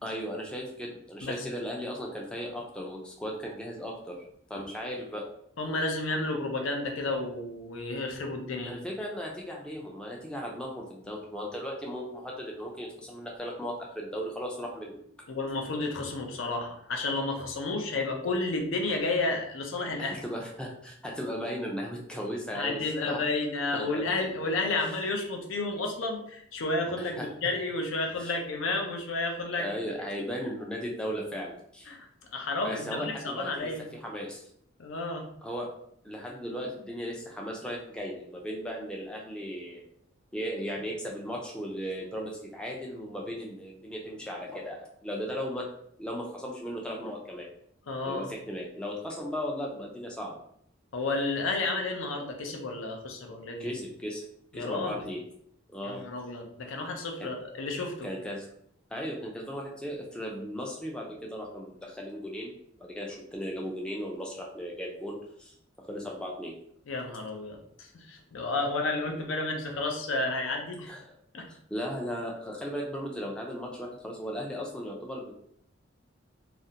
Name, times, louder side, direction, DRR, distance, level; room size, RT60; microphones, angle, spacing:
voice 1, 0.0-5.2 8.6-15.0 20.0-23.2 23.7-24.0 24.9-25.0 27.0-27.3 28.2-28.3 29.6-31.9 32.6-33.7 34.0-34.4 35.4-35.7 36.0-39.8 40.3-45.7 46.0-47.5 48.1-50.4 53.6-54.2 54.5-55.2 55.7-56.0 57.2-57.3 58.0-58.5 58.9-65.5 65.8-66.6 70.9-71.2 71.5-75.3, equal, 5° left, -1 dB, 0.3 m, -36 dB
voice 2, 5.6-8.7 15.3-20.1 22.5-29.7 31.9-32.1 32.3-33.9 34.8-35.3 47.9-48.3 50.9-53.8 54.5-55.0 55.8-58.1 66.9-70.9 71.3-71.4, left 2 dB, 85° left, 2 dB, 0.5 m, -31 dB
2.4 x 2.0 x 2.7 m, 0.70 s
head